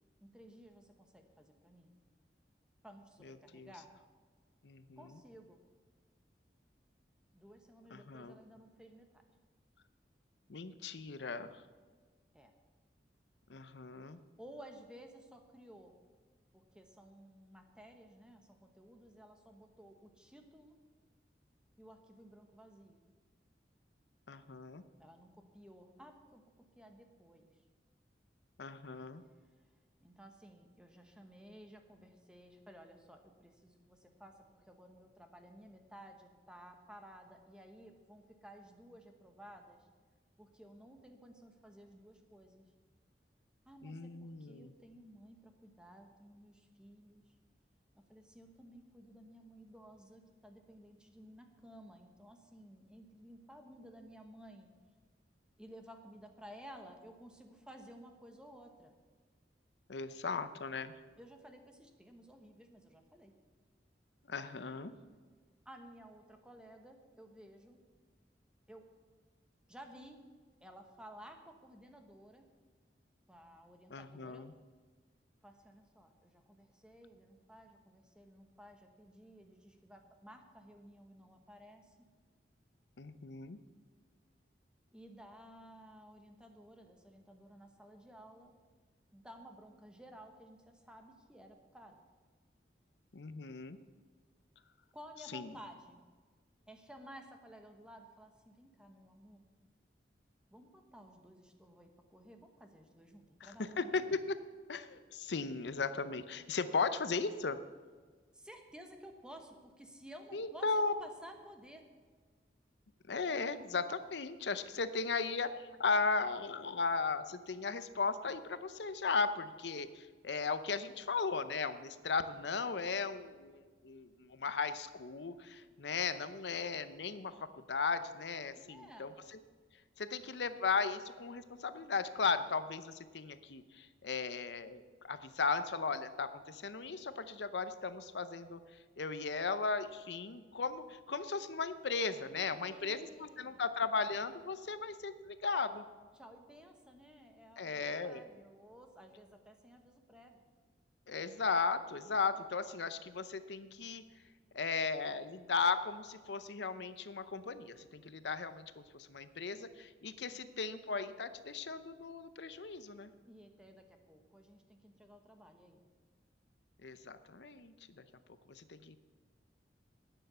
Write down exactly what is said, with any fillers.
Em três dias você consegue fazer para mim? Para não te sobrecarregar? Uhum. Consigo. Duas semanas uhum. depois ela ainda não fez metade. Mentira! É. Uhum. Ou às vezes só criou, porque são matérias, né? São conteúdos, e ela só botou o título e o arquivo em branco vazio. Uhum. Ela não copiou. Ah, porque eu vou copiar depois. Uhum. Então, assim, eu já chamei, já conversei, já falei, olha só, eu preciso que você faça, porque agora o meu trabalho, a minha metade está parada, e aí vão ficar as duas reprovadas, porque eu não tenho condição de fazer as duas coisas. Ah, mas hum. é porque eu tenho mãe para cuidar, eu tenho meus filhos. Eu falei assim, eu também cuido da minha mãe idosa, que está dependente de mim na cama. Então, assim, entre limpar a bunda da minha mãe e levar comida para ela, eu consigo fazer uma coisa ou outra. Exato, né? Eu já falei com esses termos horríveis, mas eu já falei. Uhum. A minha outra colega, eu vejo, eu já vi ela falar com a coordenadora, com a orientadora. Uhum. Fala assim, olha só, eu já conversei, ele não faz, já conversei, ele não faz, já pedi, ele diz que vai, marca a reunião e não aparece. Uhum. E da orientadora, dessa orientadora na sala de aula, dá uma bronca geral que a gente já sabe que era pro cara. Uhum. Qual a minha Sim. vontade? É chamar essa colega do lado e falar assim, vem cá, meu amor, vamos botar os dois estorvos aí para correr, vamos fazer as duas juntas? Sim, exatamente. E você pode fazer isso? Certeza que eu posso, porque se eu não então... posso, eu vou passar a poder. É, exatamente. Acho que você tem aí a, a, a, você tem a resposta aí para você já, porque é o que a gente falou, né? O mestrado não é um, uma high school, né? Não é nem uma faculdade, né? Assim, é. Então você, você tem que levar isso com responsabilidade. Claro, talvez você tenha que é, avisar antes, falar, olha, tá acontecendo isso, a partir de agora estamos fazendo eu e ela, enfim, como, como se fosse uma empresa, né? Uma empresa, se você não está trabalhando, você vai ser desligado. Tchau e pensa, né? É, é. Ou, às vezes até sem aviso prévio. Exato, exato. Então, assim, eu acho que você tem que é, lidar como se fosse realmente uma companhia. Você tem que lidar realmente como se fosse uma empresa e que esse tempo aí tá te deixando no prejuízo, né? E até daqui a pouco a gente tem que entregar o trabalho aí. Exatamente, daqui a pouco você tem que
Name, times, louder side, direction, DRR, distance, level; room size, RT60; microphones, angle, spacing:
voice 1, 0.2-1.9 2.8-3.9 5.0-5.6 7.3-9.3 12.3-12.5 14.4-16.0 16.5-20.8 21.8-23.0 25.0-26.4 26.8-27.5 30.0-39.9 40.4-42.6 43.7-47.4 47.9-54.7 55.6-59.0 61.1-63.3 65.6-67.8 68.7-68.9 69.7-70.2 70.6-72.4 73.3-74.5 75.4-82.0 84.9-88.5 89.1-92.0 94.9-96.0 96.7-99.5 100.5-103.7 108.3-111.8 128.5-129.2 142.2-143.6 146.1-150.4 163.2-165.8, equal, 5° right, 4 dB, 1.0 m, -55 dB
voice 2, 3.2-3.7 4.6-5.0 7.9-8.4 10.5-11.6 13.5-14.2 24.3-24.8 28.6-29.2 43.8-44.7 59.9-60.9 64.3-64.9 73.9-74.5 83.0-83.6 93.1-93.8 95.3-95.5 103.4-104.4 104.7-107.6 110.3-110.9 113.1-129.1 130.0-138.6 139.0-143.1 143.4-145.8 147.6-148.2 151.1-154.0 154.5-163.1 166.8-168.0 168.5-169.0, left 4 dB, 80° left, 13 dB, 0.7 m, -36 dB
11.5 x 9.1 x 6.8 m, 1.5 s
head